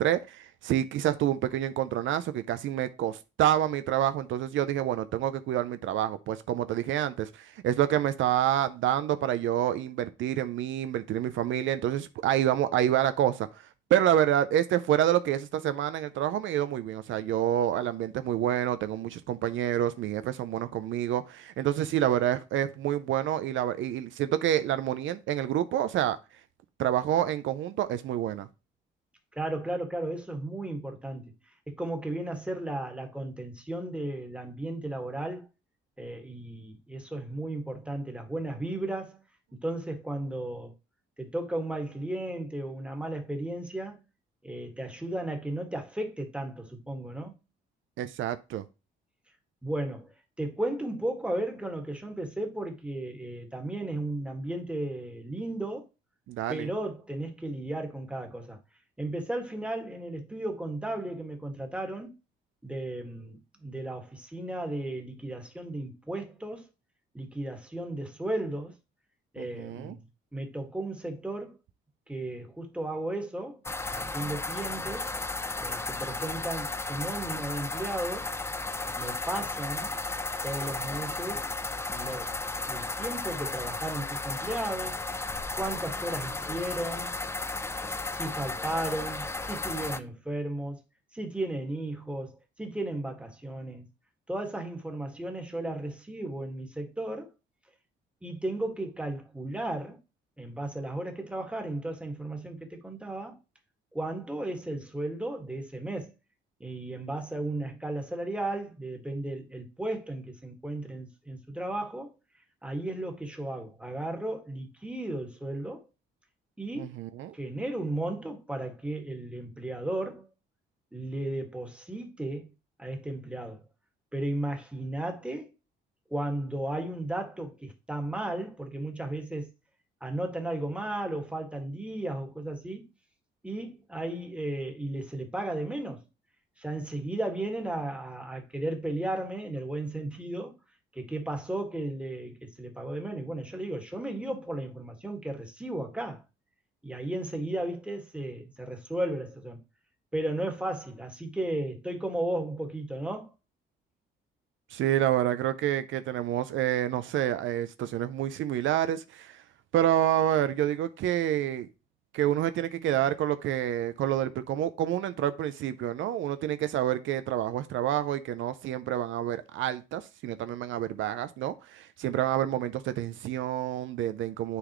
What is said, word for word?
tres. Sí, quizás tuve un pequeño encontronazo que casi me costaba mi trabajo, entonces yo dije, bueno, tengo que cuidar mi trabajo, pues como te dije antes, es lo que me estaba dando para yo invertir en mí, invertir en mi familia, entonces ahí vamos, ahí va la cosa. Pero la verdad, este, fuera de lo que es esta semana en el trabajo me ha ido muy bien, o sea, yo, el ambiente es muy bueno, tengo muchos compañeros, mis jefes son buenos conmigo, entonces sí, la verdad es, es muy bueno y, la, y y siento que la armonía en en el grupo, o sea, trabajo en conjunto es muy buena. Claro, claro, claro, eso es muy importante. Es como que viene a ser la, la contención del ambiente laboral, eh, y eso es muy importante, las buenas vibras. Entonces, cuando te toca un mal cliente o una mala experiencia, eh, te ayudan a que no te afecte tanto, supongo, ¿no? Exacto. Bueno, te cuento un poco a ver con lo que yo empecé porque eh, también es un ambiente lindo, Dale. pero tenés que lidiar con cada cosa. Empecé al final en el estudio contable que me contrataron de, de la oficina de liquidación de impuestos, liquidación de sueldos. Eh, Ujú. Me tocó un sector que justo hago eso, atiendo clientes, eh, se presentan en nómina de empleados, me pasan todos los meses lo- el tiempo que trabajaron sus empleados, cuántas horas hicieron, si faltaron, si estuvieron enfermos, si tienen hijos, si tienen vacaciones. Todas esas informaciones yo las recibo en mi sector y tengo que calcular, en base a las horas que trabajar, en toda esa información que te contaba, cuánto es el sueldo de ese mes. Y en base a una escala salarial, de- depende el, el puesto en que se encuentre en, su en su trabajo, ahí es lo que yo hago. Agarro, liquido el sueldo y Ujú. genero un monto para que el empleador le deposite a este empleado. Pero imagínate cuando hay un dato que está mal, porque muchas veces anotan algo mal o faltan días o cosas así, y, hay, eh, y le, se le paga de menos. Ya enseguida vienen a, a querer pelearme en el buen sentido, que qué pasó, que, le, que se le pagó de menos. Y bueno, yo le digo, yo me guío por la información que recibo acá. Y ahí enseguida, viste, se, se resuelve la situación. Pero no es fácil, así que estoy como vos un poquito, ¿no? Sí, la verdad creo que, que tenemos, eh, no sé, eh, situaciones muy similares. Pero a ver, yo digo que, que uno se tiene que quedar con lo que, con lo del, pri- como, como uno entró al principio, ¿no? Uno tiene que saber que trabajo es trabajo y que no siempre van a haber altas, sino también van a haber bajas, ¿no? Siempre van a haber momentos de tensión, de, de incomodidad.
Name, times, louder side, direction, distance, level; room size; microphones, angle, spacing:
voice 1, 0.0-13.5 13.9-26.2 26.8-28.5 48.0-48.6 56.3-56.7 69.4-70.0 116.8-117.4 154.7-159.4 159.7-161.7 162.1-174.6, right 11 dB, 75° right, 0.6 m, -28 dB
voice 2, 29.3-31.3 31.7-35.5 36.0-39.2 39.5-40.7 41.2-44.0 44.4-47.3 49.6-50.1 50.4-55.8 56.5-58.6 59.0-62.1 62.6-66.7 67.1-68.7 69.3-70.0 70.3-71.6 72.1-73.6 73.9-75.1 75.6-78.3 79.0-79.9 80.4-81.5 81.9-82.4 82.7-85.0 85.6-87.1 88.1-90.8 91.1-93.9 94.3-97.3 98.2-100.0 100.4-103.4 103.9-106.1 106.6-112.1 112.6-115.8 116.6-116.9 117.3-120.3 120.9-122.5 122.8-123.6 124.1-125.5 126.1-129.5 130.0-132.9 133.4-136.1 136.6-140.5 140.9-146.2 146.8-149.6 150.1-153.3, right 1 dB, 5° right, 1.9 m, -34 dB
sound 1, 73.6-90.0, left 2 dB, 15° left, 0.5 m, -34 dB
9.7 x 4.0 x 3.1 m
cardioid pair, 90°, 20 cm